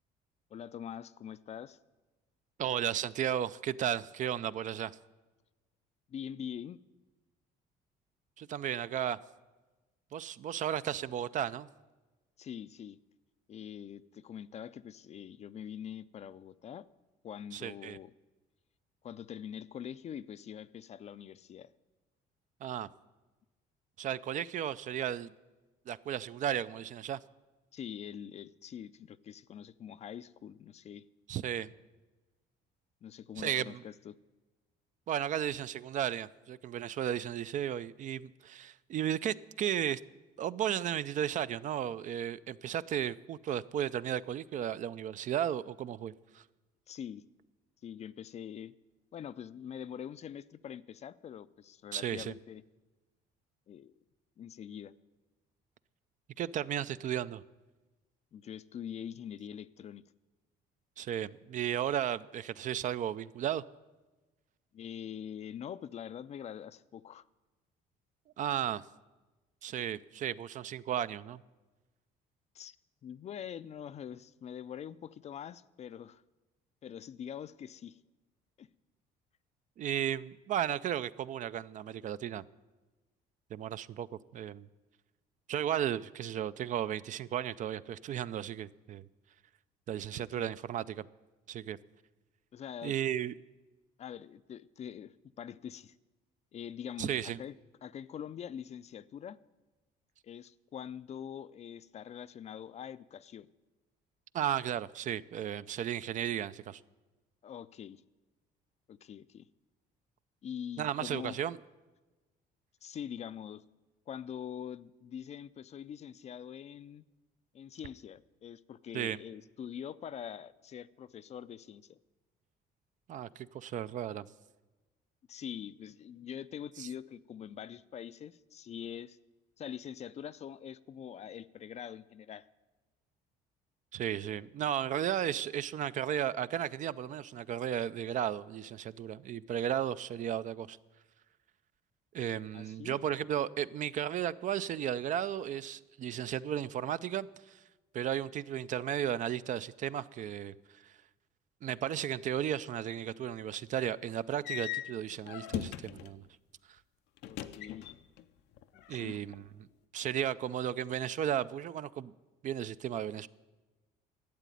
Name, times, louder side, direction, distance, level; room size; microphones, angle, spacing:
voice 1, 0.5-1.8 6.1-6.8 12.4-13.0 13.5-16.9 17.2-18.1 19.0-21.7 27.7-31.0 33.0-34.2 46.9-47.2 47.8-48.7 49.1-52.6 53.7-54.0 54.4-54.9 58.3-60.0 64.7-67.2 72.5-72.8 73.0-76.2 76.8-78.0 78.6-78.7 90.1-90.5 92.5-93.0 94.0-95.9 96.5-97.6 97.8-99.4 100.2-103.5 107.4-108.0 108.9-109.5 110.4-111.4 112.8-113.6 114.1-117.0 117.5-122.0 125.3-129.2 129.6-132.5 142.5-143.0 157.2-157.8 158.7-159.2, left 9 dB, 40° left, 0.4 m, -44 dB
voice 2, 2.6-4.9 8.4-9.2 10.1-11.7 17.5-18.0 22.6-22.9 24.0-25.3 25.9-27.2 31.3-31.7 33.4-33.8 35.1-40.0 40.4-46.4 51.9-52.3 56.4-57.4 61.0-63.6 68.4-68.8 69.6-71.4 79.8-82.4 83.5-84.1 84.3-84.7 85.5-89.0 89.9-91.0 91.5-91.8 92.8-93.3 97.0-97.4 104.3-106.8 110.8-111.6 118.9-119.2 123.1-124.3 126.8-126.9 133.9-140.8 142.1-147.6 147.9-150.5 150.8-150.9 151.6-156.2 158.9-159.4 159.9-162.1 162.4-163.3, right 10 dB, 50° right, 0.4 m, -34 dB
sound 1, 154.5-156.2 157.2-158.3 158.5-159.4, left 13 dB, 80° left, 0.6 m, -39 dB
12.0 x 8.2 x 9.1 m
cardioid pair, 110°, 17 cm